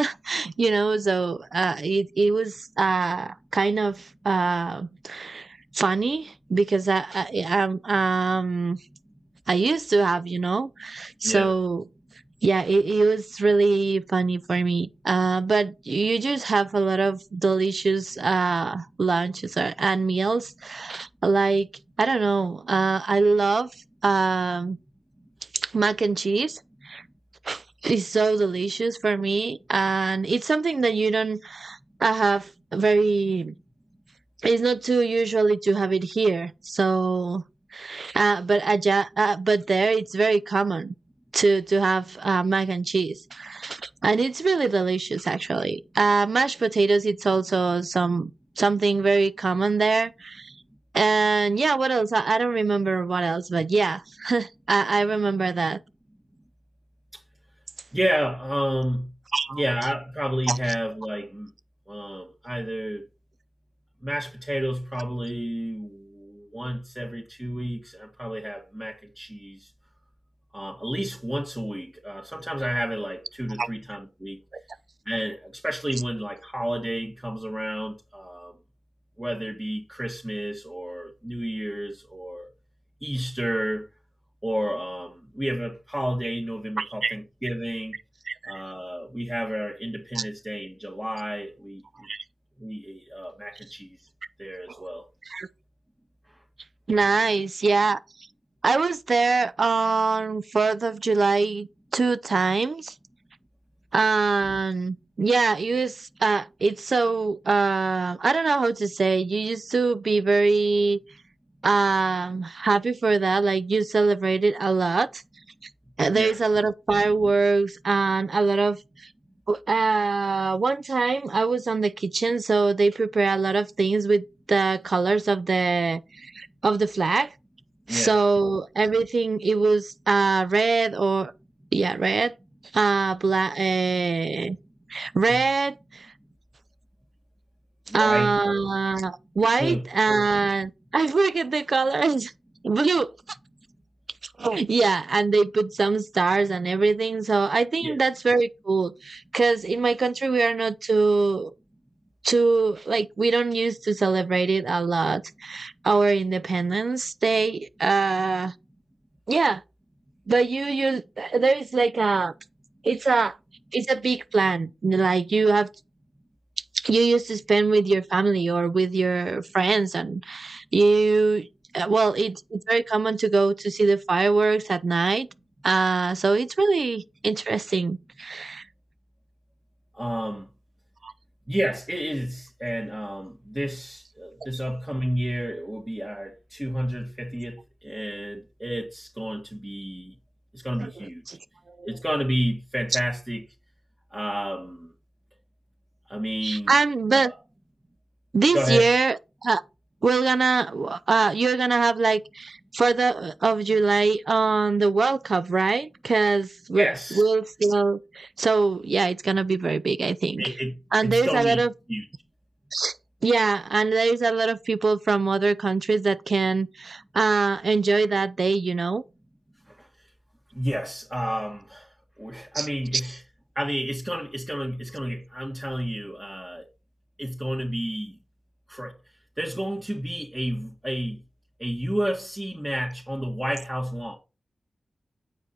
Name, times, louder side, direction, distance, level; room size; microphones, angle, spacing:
voice 1, 0.0-5.5 5.7-8.8 9.5-11.8 12.4-21.7 22.0-23.7 24.0-24.8 25.5-26.6 26.8-27.0 27.4-33.5 34.4-37.4 37.7-40.9 41.3-48.3 48.6-50.5 50.9-55.8 59.3-59.6 60.5-60.6 73.6-73.7 86.8-87.2 88.3-88.6 90.1-90.2 92.0-92.2 95.3-95.5 96.9-98.0 98.6-102.9 103.9-111.0 111.6-115.2 116.0-118.8 119.5-127.3 127.9-131.3 131.7-132.3 132.7-134.6 134.9-136.1 137.9-142.3 142.6-143.1 144.4-151.5 152.2-158.5 159.3-159.6 160.3-162.3 162.8-163.4 163.7-165.7 166.7-171.5 171.7-175.3 175.6-178.6 181.0-181.1 190.8-190.9 191.3-191.4 191.8-191.9 196.4-197.3 198.3-199.6 200.0-206.9 207.1-210.5 210.9-211.7 212.7-212.9 213.2-219.0 222.5-222.7, right 4 dB, 70° right, 0.4 m, -23 dB
voice 2, 57.9-59.1 59.5-61.5 61.9-63.1 64.0-69.7 70.5-74.4 75.1-78.5 79.2-82.5 83.0-83.9 84.4-88.0 88.5-92.1 92.6-94.0 94.4-95.0 116.1-116.4 127.9-128.2 135.3-135.4 137.9-138.4 139.6-139.8 147.8-148.0 179.9-180.5 181.5-190.1 190.5-191.2 191.8-193.4 194.1-194.9 196.1-196.7 197.1-197.4 198.5-198.9 206.8-207.2 210.4-210.7 211.0-211.6 211.9-212.1 219.7-219.9 220.5-221.9 222.2-223.2 223.6-226.7 227.2-228.2 228.7-228.9 229.4-231.2 231.6-234.2, equal, 15° right, 1.7 m, -30 dB
7.7 x 4.7 x 4.1 m
cardioid pair, 45°, 0 cm